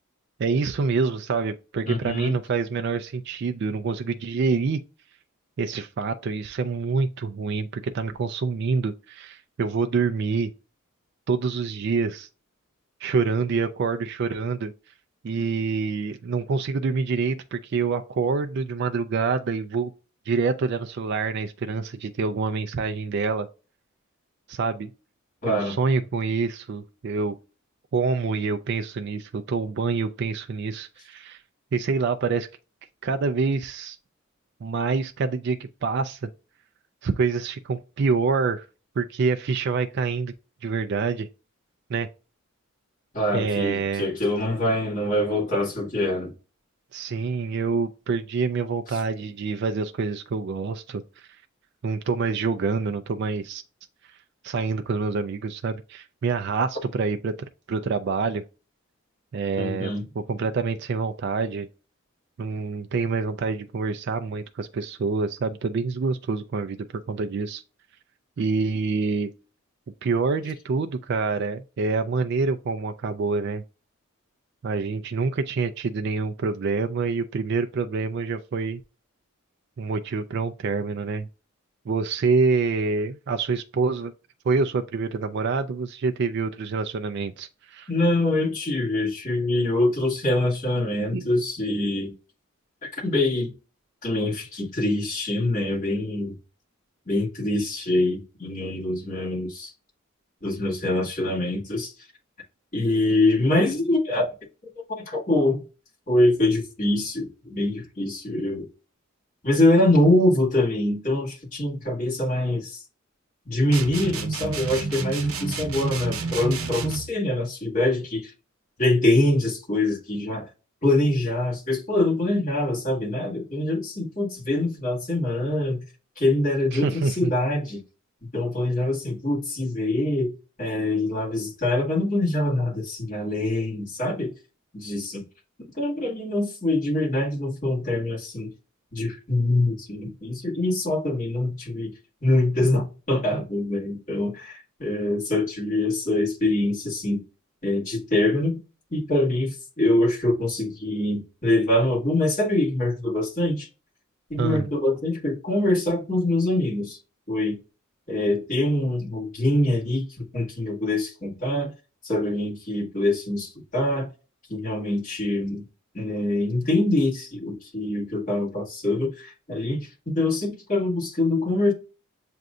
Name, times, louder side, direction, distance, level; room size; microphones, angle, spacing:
voice 1, 0.4-4.8 5.6-10.5 11.3-12.3 13.0-14.7 15.2-19.9 20.3-23.5 24.5-24.9 25.4-27.4 27.9-31.4 31.7-32.5 33.0-34.0 34.6-36.3 37.0-38.7 39.0-40.3 40.6-41.3 41.9-42.1 43.3-44.1 46.9-51.4 51.8-53.6 54.1-54.2 54.4-57.3 57.7-58.4 59.3-61.7 62.4-66.8 67.1-67.6 68.4-69.3 70.0-73.6 74.6-78.8 79.8-81.3 81.9-84.1 84.4-87.9 91.1-91.2 126.7-127.3 154.4-154.7, right 4 dB, 55° right, 0.3 m, -26 dB
voice 2, 1.9-2.4 25.4-25.8 43.1-46.3 59.6-60.0 87.9-92.1 92.8-93.5 94.0-96.4 97.1-99.7 100.4-101.9 102.7-104.2 104.9-105.6 106.1-108.7 109.4-112.8 113.5-118.3 118.8-120.5 120.8-125.8 126.2-127.8 128.2-130.3 130.6-134.3 134.7-135.2 135.8-138.5 138.9-141.9 142.2-147.2 147.6-148.6 148.9-153.7 154.3-157.0 157.3-157.6 158.1-161.7 162.0-164.1 164.5-165.6 165.9-171.7, left 1 dB, 35° left, 1.9 m, -24 dB
sound 1, 113.7-117.1, right 4 dB, 80° right, 0.8 m, -30 dB
7.5 x 2.6 x 2.4 m
head